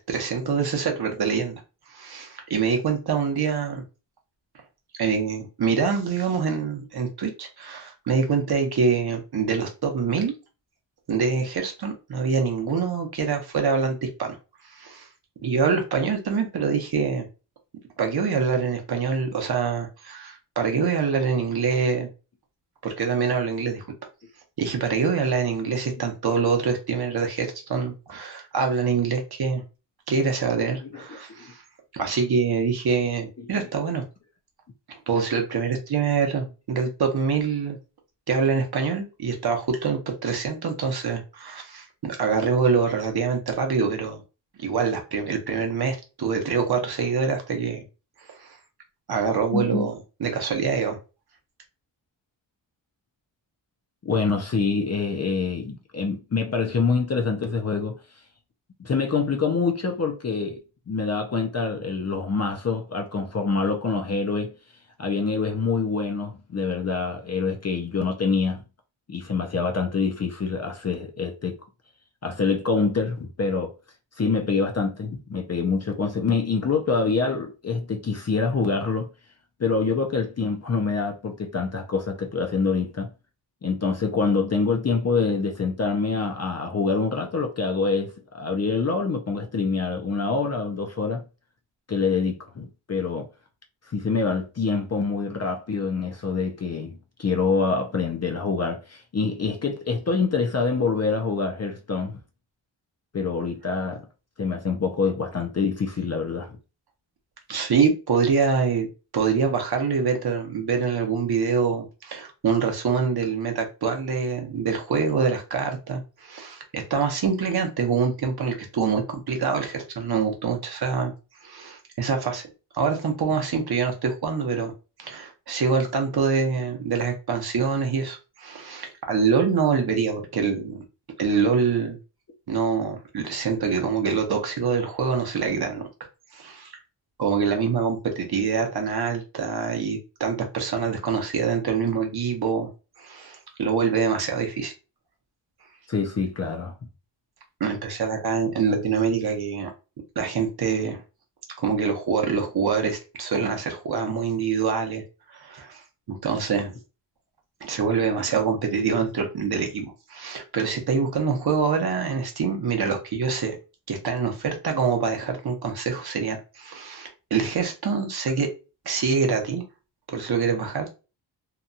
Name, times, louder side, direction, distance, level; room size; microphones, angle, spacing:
voice 1, 0.0-1.6 1.9-3.8 5.0-10.3 11.1-14.4 14.7-15.1 15.4-17.3 18.0-22.1 22.8-23.8 24.6-29.6 30.1-31.6 31.9-34.0 35.1-37.8 38.3-44.2 44.6-47.8 48.4-48.6 49.1-49.9 50.2-51.0 107.5-121.1 121.4-122.4 122.7-124.7 125.0-130.8 131.2-132.0 132.5-135.8 136.3-136.8 137.2-142.7 143.0-144.7 147.6-149.7 150.2-151.0 151.6-155.8 156.1-156.7 157.6-163.6 163.9-168.5 168.9-169.6 170.1-171.0, right 5 dB, 55° right, 0.7 m, -25 dB
voice 2, 49.5-49.9 54.0-58.0 58.8-60.6 60.9-64.5 65.0-68.6 69.1-71.6 72.2-73.7 74.2-79.1 79.6-83.1 83.6-91.2 91.9-93.3 93.9-102.2 103.1-104.0 104.4-106.6 145.9-146.7, left 4 dB, 35° left, 0.4 m, -25 dB
2.8 x 2.2 x 2.6 m
wide cardioid pair, 130°, 47 cm